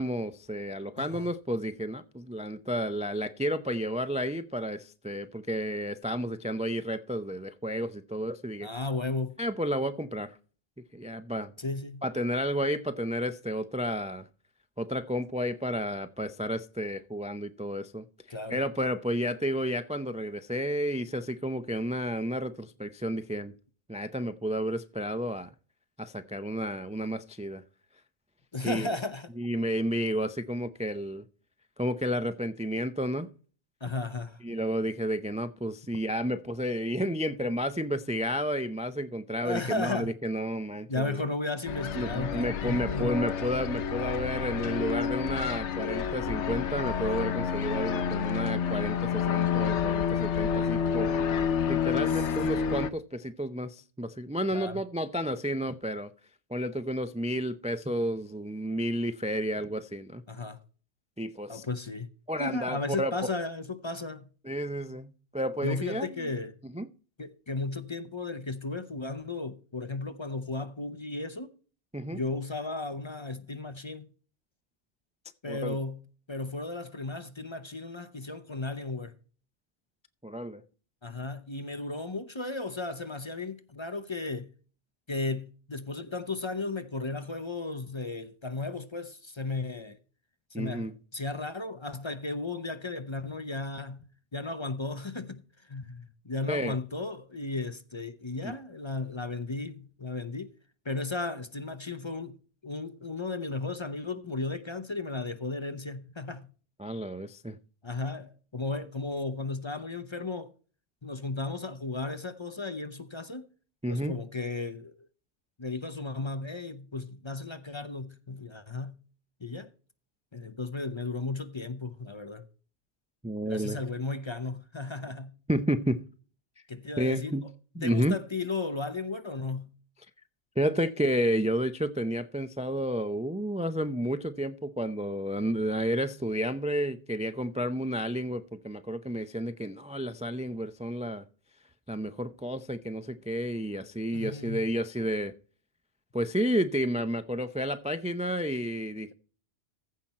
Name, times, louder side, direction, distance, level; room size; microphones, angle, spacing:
voice 1, 0.0-8.7 9.4-10.4 10.9-11.5 12.0-14.2 14.8-18.0 18.5-23.5 23.9-25.5 26.0-27.6 28.6-28.9 29.4-31.2 31.8-33.3 34.4-41.2 42.0-51.1 51.7-56.1 56.5-60.2 61.2-61.6 62.3-63.1 64.4-66.1 66.7-66.9 71.9-72.2 75.5-75.8 80.2-80.6 90.5-90.9 96.5-96.8 98.4-98.5 106.8-107.6 113.8-114.1 123.2-123.8 125.5-126.0 127.0-127.5 127.8-128.2 130.6-141.2 141.9-145.3 146.1-149.1, equal, 10° right, 0.3 m, -31 dB
voice 2, 1.0-1.3 8.6-9.4 11.6-12.0 18.3-18.6 28.5-29.3 33.8-34.4 39.4-40.2 40.9-43.2 52.1-52.3 54.5-54.8 60.3-60.6 61.5-62.1 62.4-64.3 65.6-66.6 67.2-71.5 72.1-74.1 75.4-76.0 76.3-79.1 81.0-84.5 85.1-90.0 90.5-94.0 94.3-95.4 95.7-100.5 100.8-102.4 102.6-106.5 107.8-110.5 111.0-113.4 113.9-114.9 115.6-119.0 119.4-119.7 120.3-122.5 123.4-125.4 126.7-127.4 127.8-129.7 144.1-144.7, left 3 dB, 30° left, 0.7 m, -35 dB
Large Group of Seagulls on Pier, 41.7-52.9, left 7 dB, 85° left, 1.1 m, -29 dB
15.0 x 5.9 x 4.2 m
omnidirectional pair, 1.2 m